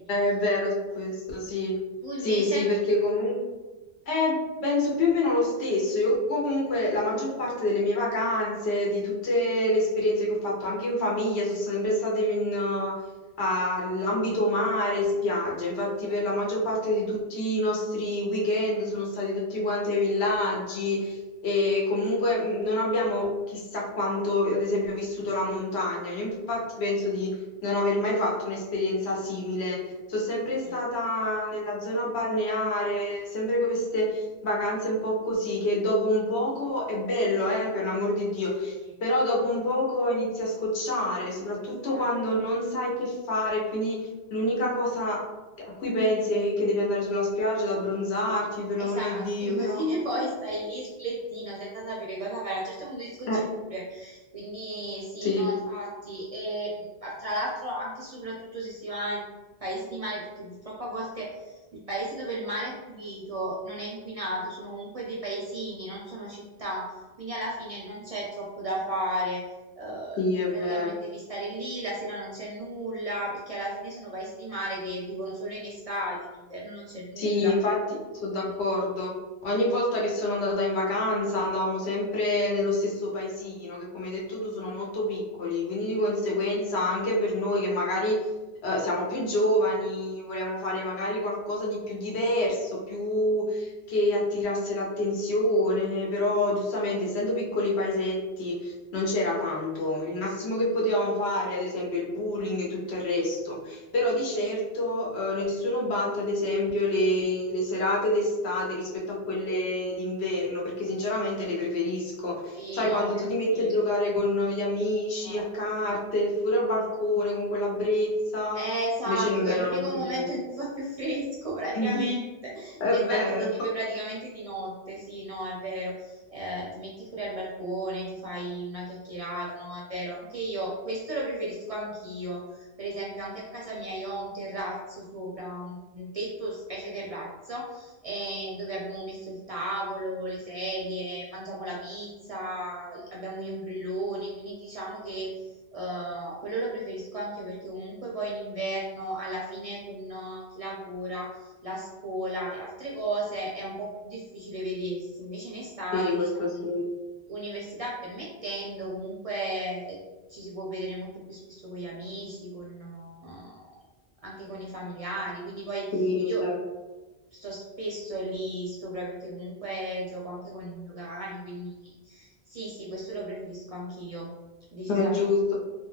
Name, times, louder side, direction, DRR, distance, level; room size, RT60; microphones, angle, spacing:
voice 1, 0.1-1.7 2.2-3.4 4.1-13.0 13.4-27.3 27.6-38.7 39.0-45.3 45.6-49.9 53.3-53.4 55.2-55.5 70.2-71.0 77.2-77.8 78.1-88.2 88.6-118.6 119.1-120.3 121.8-122.1 122.8-123.5 155.9-156.9 165.9-166.6 174.9-175.5, left 1 dB, 80° left, -3 dB, 1.0 m, -27 dB
voice 2, 2.0-2.6 30.7-30.8 41.8-42.0 48.8-53.4 53.7-56.7 57.0-59.3 59.6-66.9 67.2-69.4 69.8-70.2 70.5-77.5 78.3-78.5 112.6-113.3 113.5-113.7 115.2-115.4 115.8-116.0 118.5-123.2 123.6-145.3 145.7-156.3 156.5-156.6 157.3-160.0 160.3-163.8 164.2-165.9 166.3-166.4 167.3-174.3 174.7-175.2, right 1 dB, 50° right, -4 dB, 0.4 m, -35 dB
2.5 x 2.2 x 3.1 m, 1.2 s
omnidirectional pair, 1.1 m